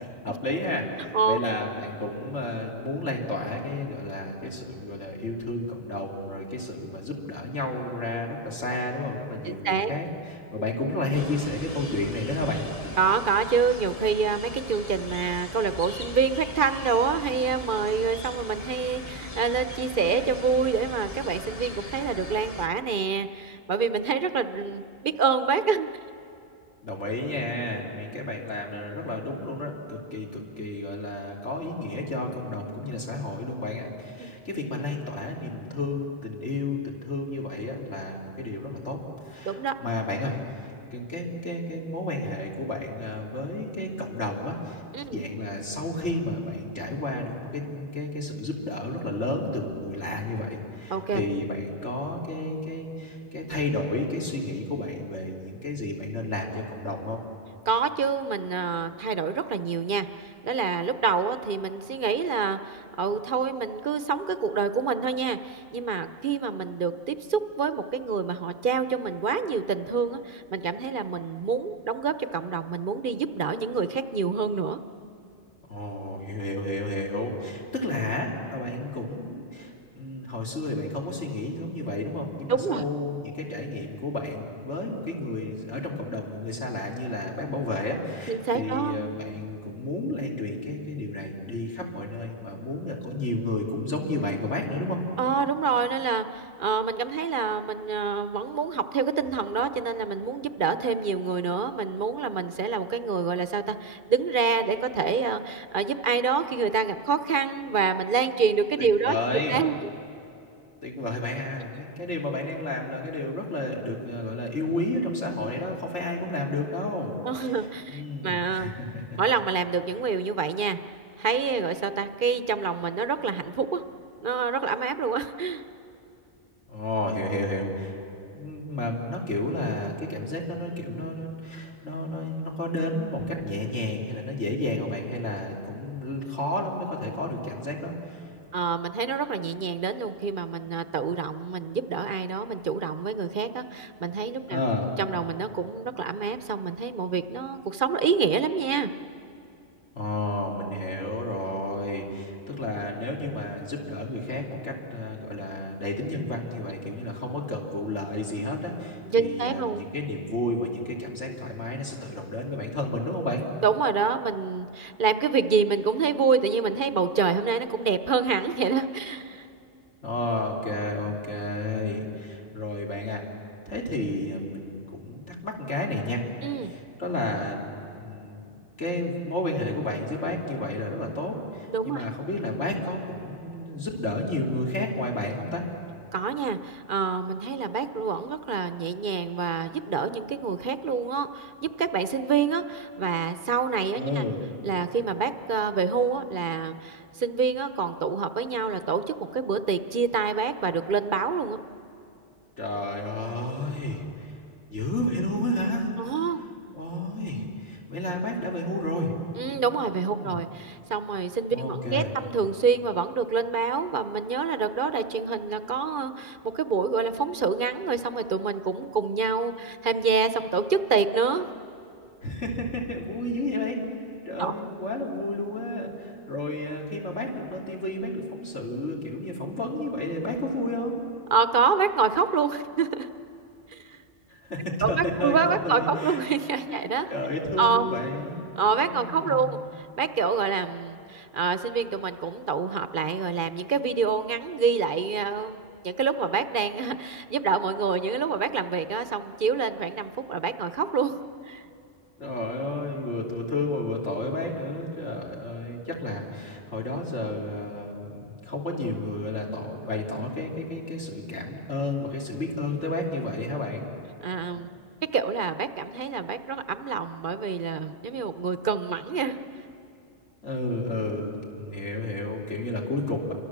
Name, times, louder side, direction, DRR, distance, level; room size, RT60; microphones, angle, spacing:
voice 1, 0.0-12.7 26.8-39.0 39.3-40.4 40.9-57.2 75.7-95.0 108.8-109.6 110.8-117.5 117.9-119.2 126.7-128.0 128.3-138.2 144.5-144.9 149.9-163.4 170.0-173.2 173.7-176.2 176.6-178.4 178.8-185.6 194.0-194.4 202.6-204.1 204.7-205.9 206.8-209.1 210.1-210.4 211.5-212.1 222.2-223.8 224.3-231.0 234.3-236.2 236.7-236.8 237.1-239.7 252.2-263.9 264.6-264.7 270.4-273.3, left 2 dB, 80° left, -1 dB, 3.5 m, -31 dB
voice 2, 9.4-9.9 13.0-25.9 34.2-34.3 39.4-39.7 44.9-45.2 50.9-51.2 57.7-74.8 82.5-82.8 88.3-89.0 95.2-109.8 111.7-111.8 117.2-118.8 119.2-120.8 121.2-123.8 124.2-125.6 138.5-144.6 145.0-148.9 159.0-159.8 163.6-169.5 176.4-176.7 181.7-182.0 186.1-194.2 194.6-201.6 206.0-206.4 209.4-221.5 224.4-224.5 231.3-233.1 233.7-234.0 234.8-237.1 237.6-237.9 238.6-251.2 251.5-251.6 264.2-264.7 265.1-269.4, right 5 dB, 50° right, 11 dB, 0.9 m, -27 dB
sound 1, 11.1-22.7, left 2 dB, 30° left, 1.4 m, -39 dB
29.5 x 24.5 x 7.4 m, 2.7 s
omnidirectional pair, 1.2 m